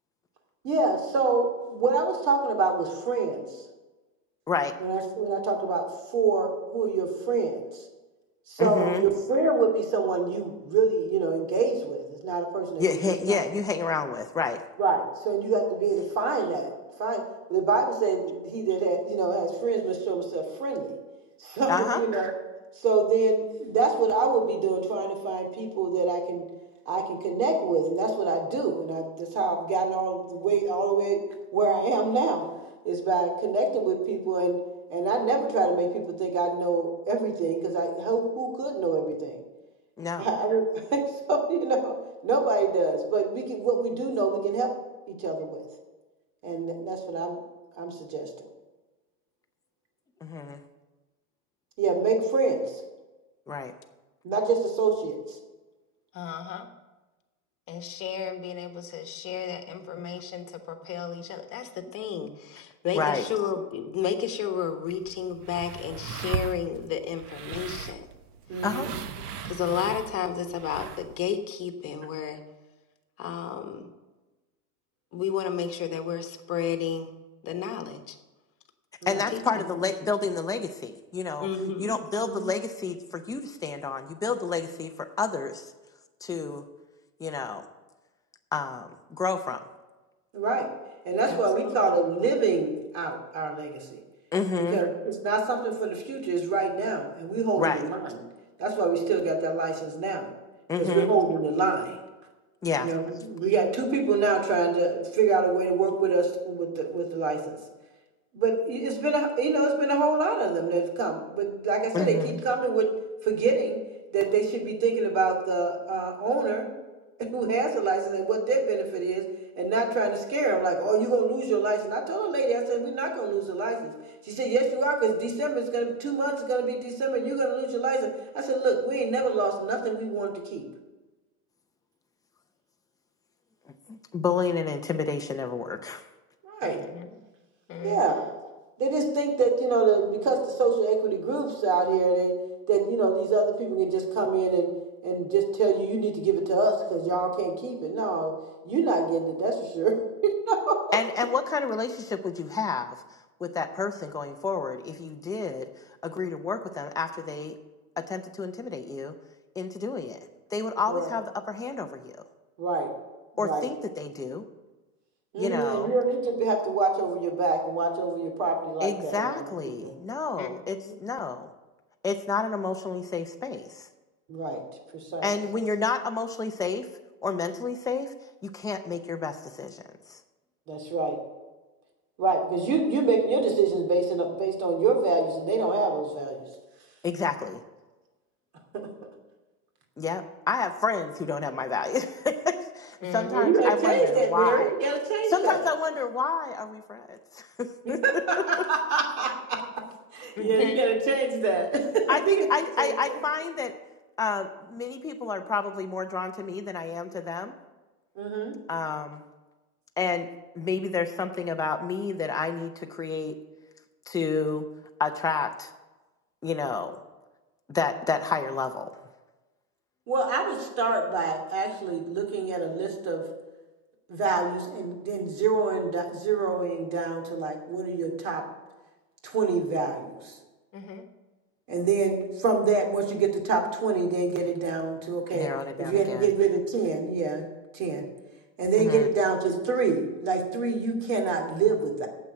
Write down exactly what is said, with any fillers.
Yeah, so what I was talking about was friends. Right. When I, when I talked about for who are your friends. So mm-hmm. your friend would be someone you really, you know, engage with. It's not a person that yeah, you yeah, you hang around with, right? Right. So you have to be able to find that. Find the Bible said he that has, you know, has friends must show himself friendly. So uh-huh. you know, so then that's what I would be doing, trying to find people that I can I can connect with, and that's what I do, and I, that's how I've gotten all the way all the way where I am now. Is by connecting with people, and, and I never try to make people think I know everything, because I who, who could know everything? No. I, I, so, you know, nobody does. But we can, what we do know, we can help each other with. And that's what I'm I'm suggesting. Mm-hmm. Yeah, make friends. Right. Not just associates. Uh-huh. And sharing, being able to share that information to propel each other. That's the thing. Making right. sure making sure we're reaching back and sharing the information. Uh-huh. Because a lot of times it's about the gatekeeping, where um, we want to make sure that we're spreading the knowledge. And that's part of the le- building the legacy. You know, mm-hmm. you don't build the legacy for you to stand on. You build the legacy for others to, you know, um, grow from. Right. And that's why we call it living out our legacy. Mm-hmm. Because it's not something for the future, it's right now. And we hold right. it in mind. That's why we still got that license now. Because mm-hmm. we're holding the line. Yeah. You know, we got two people now trying to figure out a way to work with us with the with the license. But it's been a, you know, it's been a whole lot of them that's come. But like I said, mm-hmm. they keep coming with forgetting that they should be thinking about the uh, owner who has a license and what their benefit is, and not trying to scare them like, oh, you're going to lose your license. I told a lady, I said, we're not going to lose the license. She said, yes, you are, because December is going to be, two months is going to be December, and you're going to lose your license. I said, look, we ain't never lost nothing we wanted to keep. Bullying and intimidation never work. Right. Yeah. They just think that, you know, the, because the social equity groups out here, they, that, you know, these other people can just come in and, and just tell you, you need to give it to us because y'all can't keep it. No, you're not getting it, that's for sure. No. And and what kind of relationship would you have with that person going forward if you did agree to work with them after they attempted to intimidate you into doing it? They would always right. have the upper hand over you. Right. Or right. think that they do. You mm-hmm. know, you really have to watch over your back and watch over your property like exactly. that. No, it's no, it's not an emotionally safe space. Right, precisely. And when you're not emotionally safe or mentally safe, you can't make your best decisions. That's right. Right, because you you're making your decisions based on based on your values, and they don't have those values. Exactly. Yeah, I have friends who don't have my values. Sometimes I wonder why. Sometimes I wonder why are we friends? Yeah, you gotta change that. I think I, I, I find that uh, many people are probably more drawn to me than I am to them. Mm-hmm. Um, and maybe there's something about me that I need to create to attract, you know, that that higher level. Well, I would start by actually looking at a list of values and then zeroing zeroing down to like what are your top twenty values, mm-hmm. and then from that, once you get the top twenty, then get it down to okay. Narrow it down if you had to get rid of ten, yeah, ten, and then mm-hmm. get it down to three. Like three, you cannot live with that.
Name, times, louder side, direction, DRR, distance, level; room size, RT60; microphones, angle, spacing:
voice 1, 0.6-3.5 4.8-5.9 6.1-7.8 8.5-13.4 14.8-16.7 17.0-17.2 17.5-21.0 21.4-22.3 22.8-26.4 26.9-31.2 31.5-32.5 32.8-34.6 34.9-39.4 40.2-42.0 42.2-44.7 45.1-45.7 46.4-47.4 47.8-48.3 51.8-52.8 54.2-55.4 68.5-68.9 79.0-79.2 81.5-81.7 82.2-82.5 90.3-90.7 91.0-94.0 94.6-98.1 98.6-100.3 100.8-102.0 102.7-107.6 108.3-112.9 113.2-113.8 114.1-116.7 117.2-119.3 119.6-123.9 124.2-130.7 136.4-136.8 137.8-138.2 138.8-142.4 142.7-144.7 145.0-148.3 148.6-151.0 160.9-161.1 162.6-162.9 163.3-163.7 165.3-169.5 169.8-169.9 174.3-174.6 174.9-175.3 180.7-181.2 182.2-186.4 188.7-188.9 193.3-195.6 197.8-199.6 200.1-202.5 202.8-203.2 208.2-208.6 220.1-223.2 224.1-228.4 229.2-230.4 231.7-235.5 235.8-237.5 237.7-238.0 238.6-242.1, right 4 dB, 50° right, 4 dB, 2.8 m, -26 dB
voice 2, 8.6-9.0 12.8-14.6 21.7-22.0 40.0-40.3 50.2-50.6 53.5-53.7 62.2-62.3 63.0-63.2 68.6-69.0 79.1-81.5 81.8-85.7 86.2-86.6 87.2-87.6 88.5-89.6 94.3-94.8 97.6-97.8 100.7-101.1 102.6-102.9 111.9-112.4 133.9-136.0 150.9-153.0 153.4-155.7 156.0-157.6 158.0-159.1 159.6-160.2 160.5-162.2 163.4-164.4 165.4-165.9 168.8-171.5 172.0-173.9 175.2-176.9 177.2-178.1 178.4-179.8 180.1-180.2 187.0-187.6 190.0-194.7 195.3-198.0 198.6-198.7 202.1-203.7 204.2-207.5 208.7-209.2 210.0-210.3 210.5-213.4 214.1-214.7 215.0-215.7 216.4-217.0 217.7-218.9 235.3-236.3 238.8-239.1, left 5 dB, 10° left, 6 dB, 0.5 m, -29 dB
voice 3, 56.1-56.7 57.7-68.1 69.4-72.4 73.2-73.9 75.1-77.1 77.4-78.2 79.3-79.7 81.4-82.0 91.2-91.9 136.6-137.1 137.7-138.2 170.4-170.5 170.8-171.0 193.0-193.5 200.4-200.8 230.7-231.0, left 9 dB, 30° left, 7 dB, 1.3 m, -32 dB
sound 1, 64.9-71.2, right 7 dB, 85° right, 1.0 m, -37 dB
9.1 x 7.9 x 8.6 m, 1.1 s
supercardioid pair, 135°, 45 cm